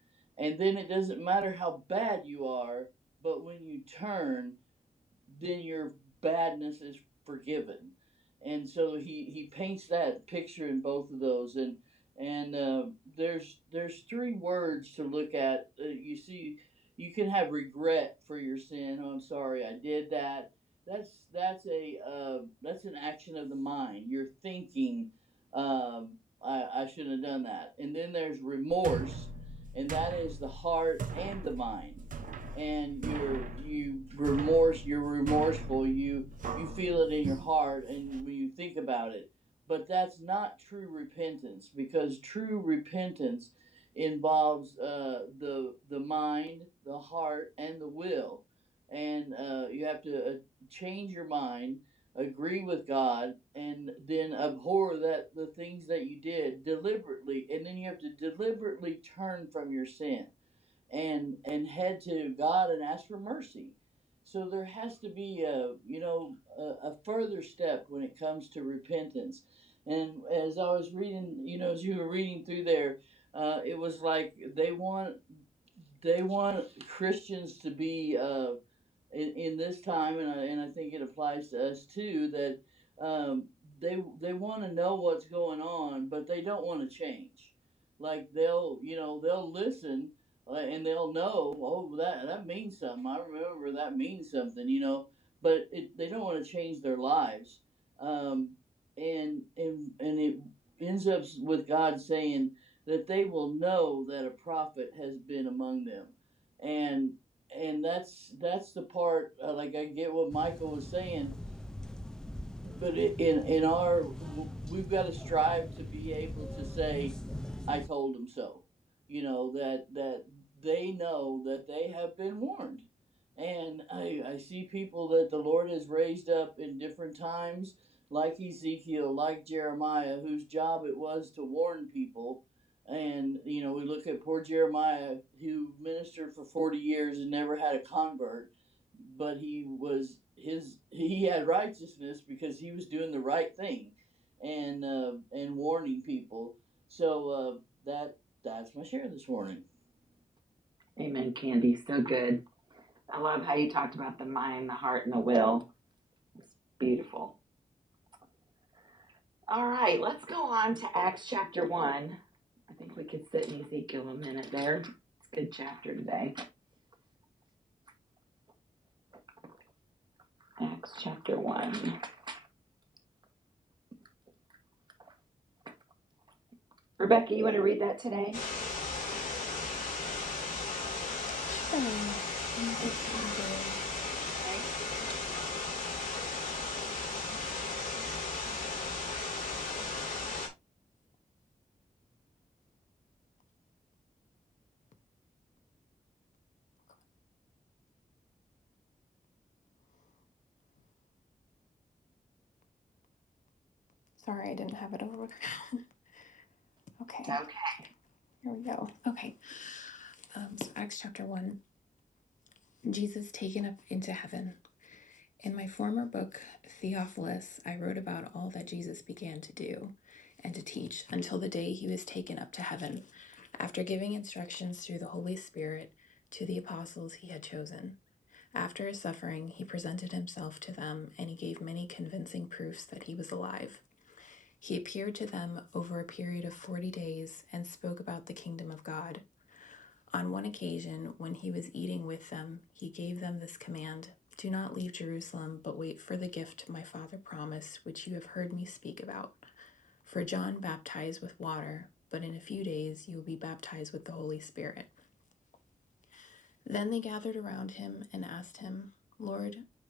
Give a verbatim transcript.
And then it doesn't matter how bad you are, but when you turn, then your badness is forgiven. And so he, he paints that picture in both of those. And and uh, there's there's three words to look at. Uh, you see, you can have regret for your sin. Oh, I'm sorry, I did that. That's that's a uh, that's an action of the mind. You're thinking, um, I, I shouldn't have done that. And then there's remorse, and that is the heart and the mind. And you're you remorse you're remorseful. You you feel it in your heart, and when you think about it. But that's not true repentance, because true repentance involves uh, the the mind, the heart, and the will. And uh, you have to uh, change your mind, agree with God, and then abhor that the things that you did deliberately. And then you have to deliberately turn from your sin and and head to God and ask for mercy. So there has to be a you know a, a further step when it comes to repentance. And as I was reading, you know, as you were reading through there, uh, it was like they want they want Christians to be uh, in, in this time, and I, and I think it applies to us too, that um, they they want to know what's going on, but they don't want to change. Like they'll you know they'll listen. Uh, and they'll know, oh, that that means something. I remember that means something, you know. But it, they don't want to change their lives, um, and and and it ends up with God saying that they will know that a prophet has been among them, and and that's that's the part. Uh, like I get what Michael was saying, but in in our we've got to strive to be able to say, I told them so. You know, that that they know that they have been warned. And I, I see people that the Lord has raised up in different times, like Ezekiel, like Jeremiah, whose job it was to warn people. And, you know, we look at poor Jeremiah, who ministered for forty years and never had a convert, but he was his he had righteousness because he was doing the right thing and uh, and warning people. So uh, that that's my share this morning. Amen, Candy. So good. I love how you talked about the mind, the heart, and the will. It's beautiful. All right, let's go on to Acts chapter one. I think we could sit in Ezekiel a minute there. It's a good chapter today. Acts chapter one. Rebecca, you want to read that today? Sorry, I didn't have it over. Okay. Okay. Here we go. Okay. Um, so Acts chapter one. Jesus taken up into heaven. In my former book, Theophilus, I wrote about all that Jesus began to do and to teach until the day he was taken up to heaven, after giving instructions through the Holy Spirit to the apostles he had chosen. After his suffering, he presented himself to them, and he gave many convincing proofs that he was alive. He appeared to them over a period of forty days and spoke about the kingdom of God. On one occasion, when he was eating with them, he gave them this command: do not leave Jerusalem, but wait for the gift my Father promised, which you have heard me speak about. For John baptized with water, but in a few days you will be baptized with the Holy Spirit. Then they gathered around him and asked him, Lord,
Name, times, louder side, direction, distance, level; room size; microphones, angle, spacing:
voice 1, 0.4-2.8 3.2-4.5 5.3-7.0 7.3-7.9 8.4-11.7 12.2-16.5 17.0-20.4 20.9-25.1 25.5-26.1 26.4-29.3 29.7-31.9 32.5-36.2 36.5-39.2 39.7-43.5 43.9-48.4 48.9-50.4 50.7-51.8 52.1-60.2 60.9-63.7 64.3-69.4 69.9-72.9 73.3-75.4 75.8-78.6 79.1-82.5 83.0-87.5 88.0-90.1 90.5-95.0 95.4-97.6 98.0-98.5 99.0-100.5 100.8-102.5 102.9-106.1 106.6-107.1 107.5-111.3 112.6-117.1 117.7-118.6 119.1-122.8 123.4-127.7 128.1-132.4 132.8-138.4 138.9-143.9 144.4-146.5 146.9-148.1 148.4-149.6, right 3 dB, 50° right, 1.6 m, -33 dB
sound 1, 28.7-38.2, right 4 dB, 85° right, 0.6 m, -40 dB
sound 2, 110.3-117.9, left 1 dB, 5° left, 0.4 m, -41 dB
voice 2, 151.0-152.4 152.7-152.8 153.1-155.6 156.8-157.3 159.5-162.2 162.8-164.9 165.3-166.5 170.6-172.4 177.0-178.4 182.8-183.2 184.3-184.7 207.3-207.9, right 2 dB, 35° right, 1.2 m, -31 dB
sound 3, 178.3-190.5, left 3 dB, 85° left, 2.3 m, -35 dB
voice 3, 181.5-183.8 204.2-205.8 206.1-206.4 207.0-207.4 208.4-211.6 212.8-227.9 228.3-233.8 234.1-239.2 239.5-254.8 256.1-258.9 259.2-259.6, left 5 dB, 70° left, 0.8 m, -39 dB
8.0 x 4.6 x 2.6 m
wide cardioid pair, 145°, 14 cm